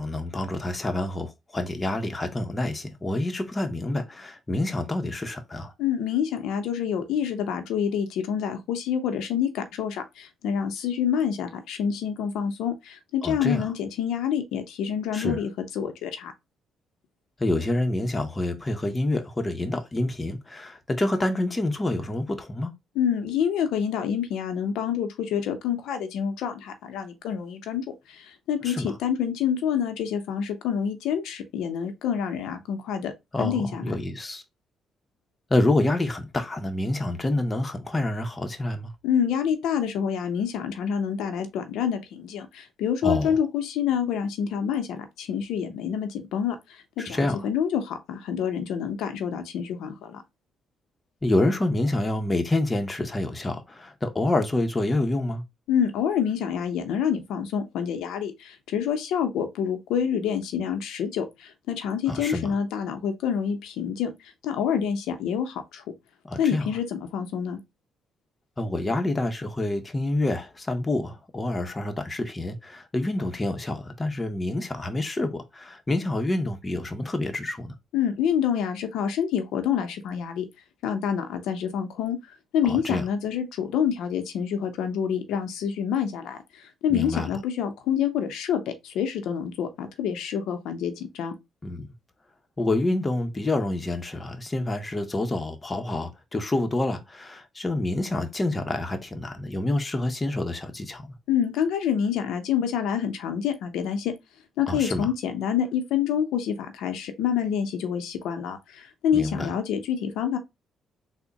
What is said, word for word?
能帮助他下班后缓解压力，还更有耐心。我一直不太明白冥想到底是什么呀？嗯，冥想呀，就是有意识的把注意力集中在呼吸或者身体感受上，那让思绪慢下来，身心更放松。那这哦，样这样呢，能减轻压力，也提升专注是。力和自我觉察。那有些人冥想会配合音乐或者引导音频，那这和单纯静坐有什么不同吗？嗯，音乐和引导音频啊，能帮助初学者更快的进入状态啊，让你更容易专注。那比起是吗？单纯静坐呢，这些方式更容易坚持，也能更让人啊更快的安定哦，下来。有意思。那如果压力很大，那冥想真的能很快让人好起来吗？嗯，压力大的时候呀，冥想常常能带来短暂的平静。比如说专注哦，呼吸呢，会让心跳慢下来，情绪也没那么紧绷了。那只是这样。要几分钟就好啊，很多人就能感受到情绪缓和了。有人说冥想要每天坚持才有效，那偶尔做一做也有用吗？嗯，偶尔冥想呀，也能让你放松，缓解压力，只是说效果不如规律练习那样持久。那长期啊，是吗？坚持呢，大脑会更容易平静，但偶尔练习啊也有好处。啊，那你这样啊。平时怎么放松呢？呃，我压力大时会听音乐、散步，偶尔刷刷短视频。呃运动挺有效的，但是冥想还没试过。冥想和运动比有什么特别之处呢？嗯，运动呀是靠身体活动来释放压力，让大脑啊暂时放空。那哦，这样。冥想呢，则是主动调节情绪和专注力，让思绪慢下来。那冥想呢，明白了。不需要空间或者设备，随时都能做啊，特别适合缓解紧张。嗯，我运动比较容易坚持了，心烦时走走、跑跑就舒服多了。这个冥想静下来还挺难的，有没有适合新手的小技巧呢？嗯，刚开始冥想呀，静不下来很常见啊，别担心。那可哦，以从是吗？简单的一分钟呼吸法开始，慢慢练习就会习惯了。那你明白。想了解具体方法？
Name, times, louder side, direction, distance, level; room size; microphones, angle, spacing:
voice 1, 0.0-5.7 13.2-13.7 15.1-15.4 17.4-22.7 28.6-28.9 33.3-34.4 35.5-38.9 43.0-43.3 47.0-47.5 51.2-55.4 62.1-62.5 66.3-66.7 68.6-77.7 82.6-83.0 86.9-87.3 91.6-91.9 92.6-101.1 104.7-105.1 109.1-109.5, left 2 dB, 20° left, 0.8 m, -27 dB
voice 2, 5.8-16.3 23.0-33.1 33.4-33.8 39.0-50.2 55.7-64.1 64.4-65.8 66.4-67.6 77.9-80.4 80.8-91.3 101.3-104.1 104.6-110.4, left 8 dB, 85° left, 0.6 m, -27 dB
3.5 x 2.1 x 3.9 m
cardioid pair, 90°, 0 cm